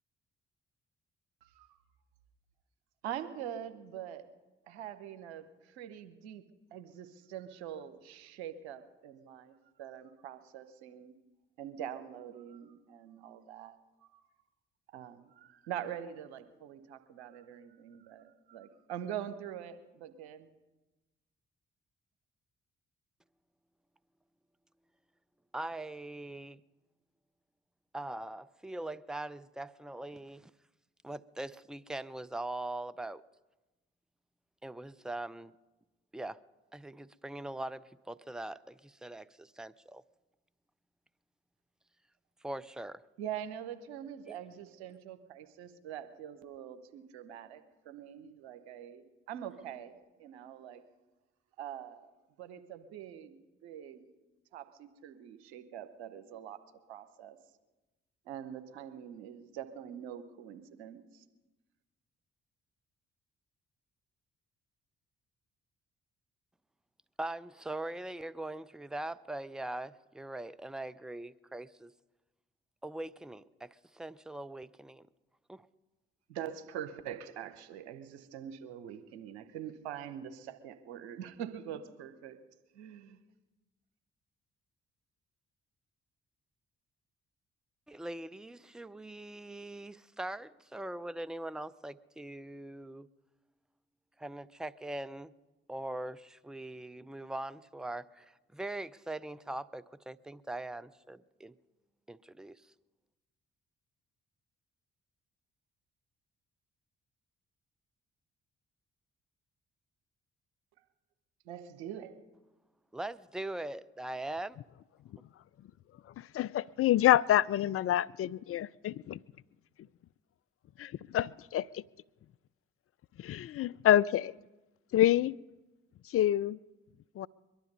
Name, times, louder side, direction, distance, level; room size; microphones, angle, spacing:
voice 1, 1.4-1.8 3.0-4.2 4.7-6.4 6.7-11.1 11.6-14.2 14.9-20.5 43.2-49.9 50.2-50.8 51.6-52.1 52.4-54.1 54.5-56.6 56.9-57.4 58.3-61.2 76.3-82.4 82.7-83.2 111.4-112.2, right 10 dB, 80° right, 1.0 m, -44 dB
voice 2, 25.5-26.6 27.9-30.5 31.0-33.2 34.6-35.5 36.1-36.4 36.7-40.0 42.4-43.0 44.3-44.4 67.2-71.9 72.8-75.1 75.5-75.7 87.9-93.1 94.2-95.3 95.7-101.5 102.1-102.7 112.9-114.6, right 1 dB, ahead, 0.6 m, -41 dB
voice 3, 116.2-119.2 120.8-121.8 123.2-124.4 124.9-125.4 126.0-126.6 127.2-127.3, left 12 dB, 45° left, 0.4 m, -27 dB
22.0 x 12.0 x 5.4 m
figure-of-eight pair, 40°, 32 cm